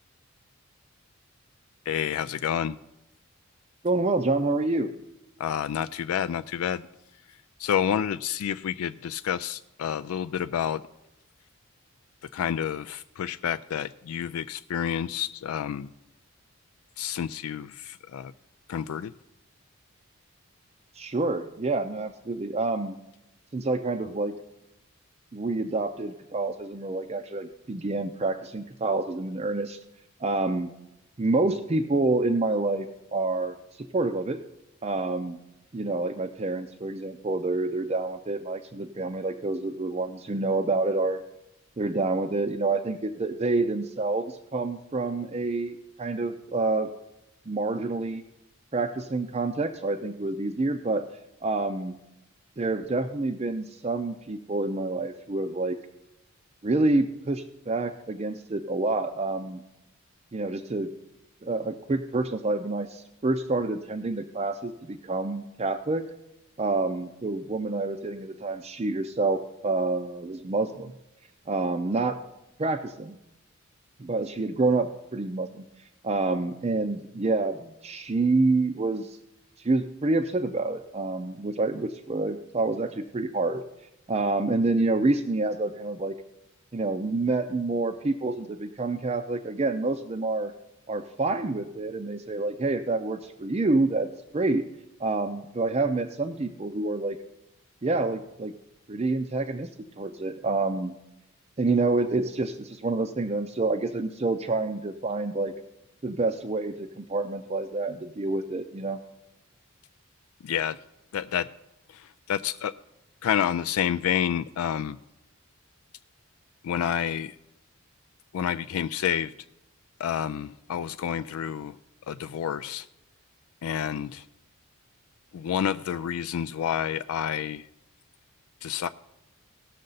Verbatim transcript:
Hey, how's it going? Going well, John. How are you? Uh, not too bad, not too bad. So I wanted to see if we could discuss a little bit about the kind of pushback that you've experienced um, since you've uh, converted. Sure. Yeah, no, absolutely. Um, since I kind of like readopted Catholicism or like actually like began practicing Catholicism in earnest, um, most people in my life are supportive of it. Um, you know, like my parents, for example, they're they're down with it. My extended family, like those are the ones who know about it, are they're down with it. You know, I think it, that they themselves come from a kind of uh, marginally practicing context, so I think it was easier. But um, there have definitely been some people in my life who have like really pushed back against it a lot. Um, you know, just to uh, a quick personal side, when I first started attending the classes to become Catholic, um, the woman I was dating at the time, she herself uh, was Muslim, um, not practicing, but she had grown up pretty Muslim. Um, and yeah, she was she was pretty upset about it, um, which I which I thought was actually pretty hard. Um, and then you know, recently as I've kind of like you know met more people since I've become Catholic, again, most of them are are fine with it, and they say like, hey, if that works for you, that's great. Um, but I have met some people who are like, yeah, like like pretty antagonistic towards it. Um, and you know, it, it's just it's just one of those things that I'm still, I guess I'm still trying to find like the best way to compartmentalize that and to deal with it, you know? Yeah, that that that's uh, kind of on the same vein. Um, when I when I became saved, um, I was going through a divorce, and one of the reasons why I decided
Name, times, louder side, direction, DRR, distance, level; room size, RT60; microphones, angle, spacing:
voice 1, 1.9-2.8 5.4-6.8 7.6-10.8 12.3-15.9 17.0-18.3 18.7-19.1 110.4-110.8 111.1-111.5 111.9-112.7 113.2-115.0 116.6-117.4 118.3-119.3 120.0-121.8 122.1-122.9 123.6-124.3 125.3-127.7 128.6-128.9, left 9 dB, 90° left, 12 dB, 0.3 m, -29 dB
voice 2, 3.8-4.9 20.9-23.0 23.5-24.4 25.3-29.8 30.2-30.7 31.2-34.4 34.8-35.4 35.7-41.2 41.8-46.9 47.5-48.2 48.7-51.1 51.4-52.0 52.6-55.8 56.6-59.6 60.3-60.9 61.4-66.1 66.6-70.9 71.5-72.2 72.6-73.2 74.0-75.7 76.0-79.2 79.6-83.6 84.1-86.2 86.7-90.5 90.9-94.6 95.0-97.2 97.8-98.5 98.9-99.7 100.0-100.9 101.6-105.5 106.0-109.0, right 3 dB, 30° right, 4 dB, 0.4 m, -28 dB
17.5 x 6.5 x 3.9 m, 0.92 s
head